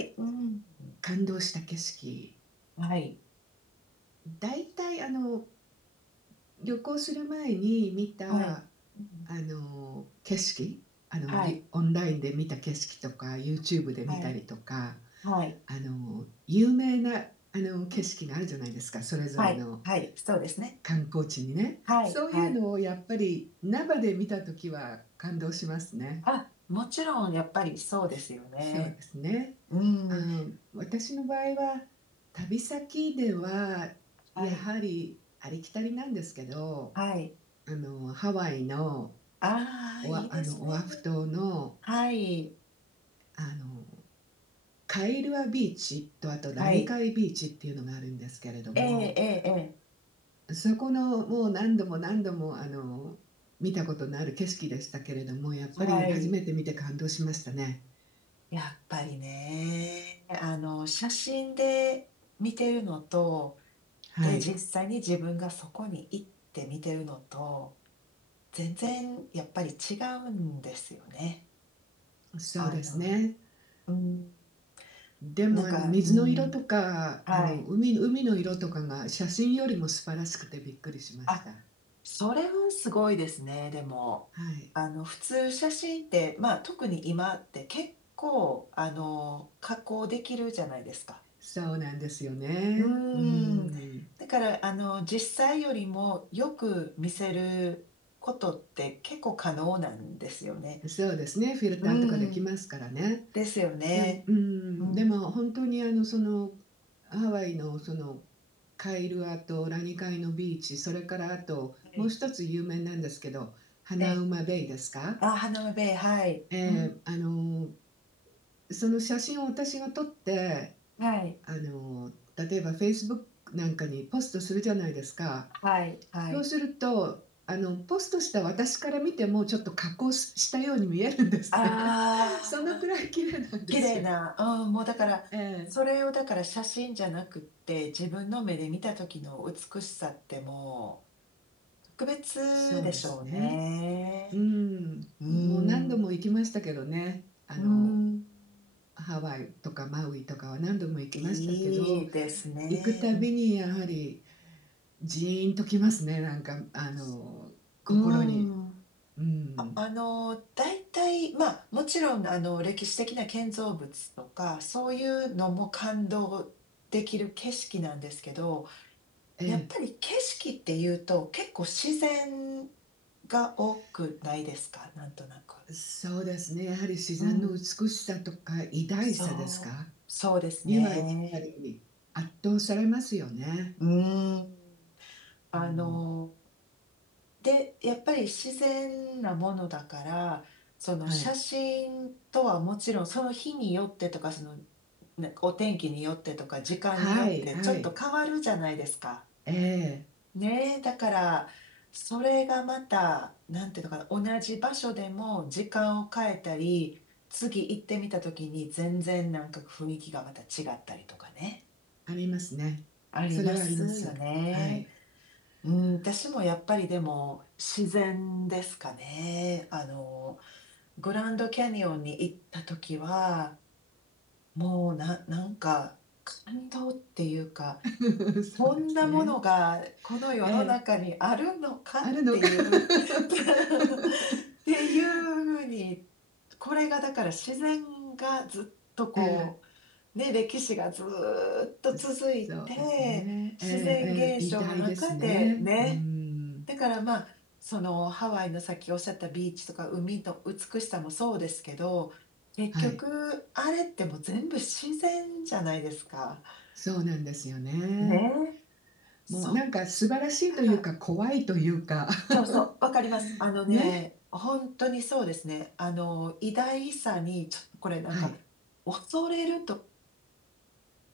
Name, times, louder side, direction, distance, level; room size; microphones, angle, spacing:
voice 1, 0.0-1.0 2.8-3.1 8.3-8.6 8.9-9.3 11.3-11.5 14.1-14.3 15.2-15.5 17.9-18.0 19.4-19.6 19.8-20.7 21.9-22.5 26.2-26.4 26.7-28.9 29.7-30.4 34.4-34.6 36.9-37.3 39.4-41.0 41.9-42.5 46.6-46.9 48.7-49.7 55.7-56.3 58.5-62.0 62.4-63.5 64.2-66.2 66.5-67.7 68.5-71.4 72.6-73.1 73.9-74.3 74.8-75.1 75.5-76.5 77.3-77.6 81.3-81.4 82.0-84.2 84.7-87.9 88.2-91.2 92.8-93.8 94.3-97.8 98.2-100.8 101.8-102.4 103.3-104.2 104.8-105.0 111.9-112.1 114.0-114.2 115.2-116.4 116.7-116.9 121.0-121.3 125.6-126.4 131.5-132.8 133.7-135.2 135.7-137.4 137.7-141.0 142.0-144.4 145.2-146.0 147.6-148.2 151.1-153.3 157.9-158.7 159.8-166.4 166.9-168.9 169.5-172.6 173.3-175.6 177.2-177.5 179.0-179.7 180.1-181.4 183.8-184.7 185.0-186.3 187.4-190.4 190.8-194.6 195.2-199.2 200.3-206.9 207.3-211.6 213.1-214.8 215.6-220.6 221.0-223.5 224.6-225.9 226.3-227.8 228.6-232.1 232.3-232.8 233.1-236.0 236.6-238.6 239.0-239.5 240.1-245.9 246.7-247.3 247.6-252.2 252.6-256.7 258.0-258.5 259.4-259.6 260.5-260.8 262.3-264.1 264.3-268.3 268.9-269.7, left 2 dB, 80° left, 1.2 m, -30 dB
voice 2, 1.0-2.3 4.2-5.4 6.6-8.6 9.3-10.7 11.1-15.3 15.7-17.2 17.5-19.8 20.8-21.7 22.1-26.2 28.6-29.5 30.1-31.9 32.3-33.9 34.4-35.1 35.4-36.9 37.7-39.1 40.0-41.7 43.4-43.8 44.9-49.1 50.5-53.1 53.6-57.8 64.1-64.4 72.3-73.3 75.2-81.3 84.3-84.7 91.4-94.0 100.8-103.2 103.9-106.5 107.1-108.2 108.8-111.7 112.0-113.5 113.8-115.2 116.5-117.7 118.7-120.7 121.5-122.1 122.4-125.4 126.3-127.2 127.5-133.7 134.9-135.0 135.3-135.7 142.5-142.9 143.2-143.6 144.3-147.2 147.5-147.9 149.0-149.5 149.8-152.0 152.7-154.6 155.0-157.5 157.9-158.4 159.2-159.7 169.4-169.6 175.7-178.2 178.5-179.8 180.6-181.0 181.3-181.7 182.1-183.7 185.5-186.0 191.0-191.3 196.9-197.9 199.5-200.0 212.1-212.8 213.3-214.1 214.5-214.8 227.8-228.6 229.0-229.4 230.2-230.7 232.0-234.4 234.7-235.2 239.2-239.5 242.5-242.7 243.0-246.6 252.7-252.9 256.8-258.2 259.3-262.6 263.2-263.4 263.7-264.0 268.1-268.3, right 1 dB, 15° right, 1.3 m, -31 dB
12.5 x 5.2 x 2.7 m
head